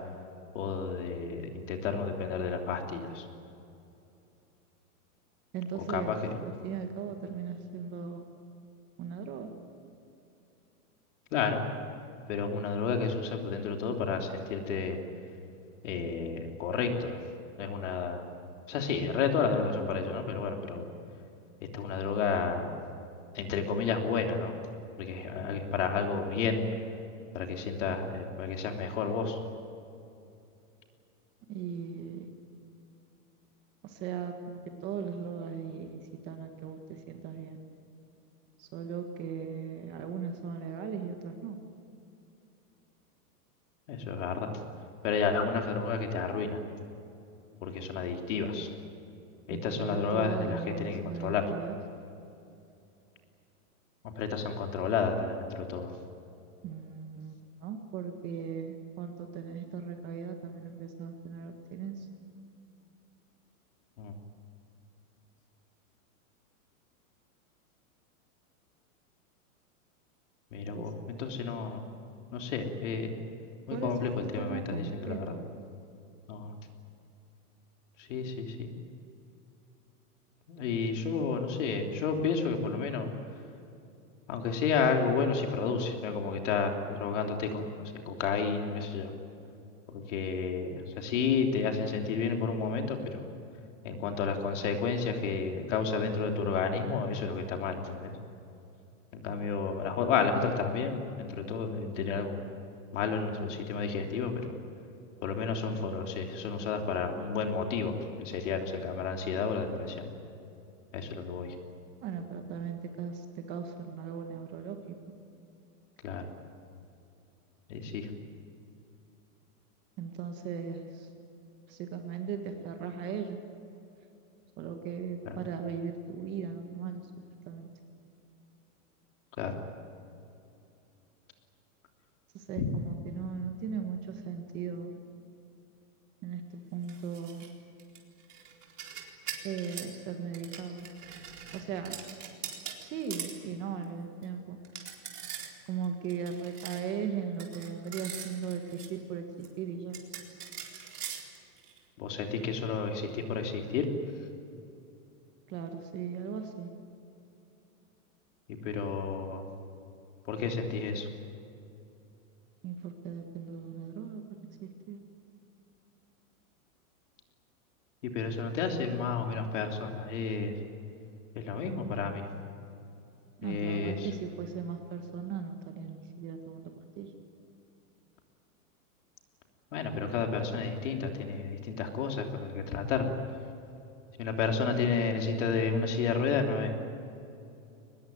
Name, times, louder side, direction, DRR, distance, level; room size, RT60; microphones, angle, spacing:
voice 1, 0.5-3.2 5.9-6.3 11.3-11.6 12.3-15.0 15.8-17.2 17.6-18.2 18.7-20.9 21.7-22.7 23.3-24.5 25.0-26.6 27.3-29.4 43.9-44.5 45.0-46.6 47.6-48.7 49.5-51.5 54.0-55.9 64.0-64.1 70.5-71.8 72.3-73.1 73.7-75.3 76.3-76.5 78.0-78.7 80.5-83.1 84.3-89.1 89.9-93.3 93.8-98.1 99.1-102.4 102.9-104.5 105.2-110.1 110.9-111.5 116.0-116.2 117.7-118.1 125.3-125.4 129.4-129.6 132.6-132.7 152.0-153.9 158.6-159.4 160.2-161.1 168.0-170.5 171.3-172.2 173.4-174.1 179.7-183.1 184.2-186.7, left 5 dB, 50° left, 3 dB, 3.4 m, -31 dB
voice 2, 5.5-6.1 6.4-8.2 9.0-9.5 31.5-32.3 33.8-37.6 38.6-41.6 49.5-51.7 56.6-62.1 70.7-70.8 73.7-75.4 112.0-114.8 120.0-121.1 121.7-123.4 124.6-127.0 127.5-127.7 132.3-134.9 136.2-136.4 136.7-137.4 139.4-140.9 141.5-141.9 142.8-144.6 145.7-150.0 155.5-156.7 162.6-164.2 164.6-165.0 173.4-176.7 177.0-177.1, right 7 dB, 25° right, 6 dB, 1.6 m, -38 dB
sound 1, 136.8-137.5 137.8-139.9 140.3-143.4 143.8-143.9 144.2-144.3 144.6-145.5 145.8-146.8 147.4-148.9 149.4-149.5 149.9-151.8, right 8 dB, 80° right, 4.3 m, -42 dB
23.0 x 20.0 x 9.4 m, 2.7 s
supercardioid pair, 165°, 45 cm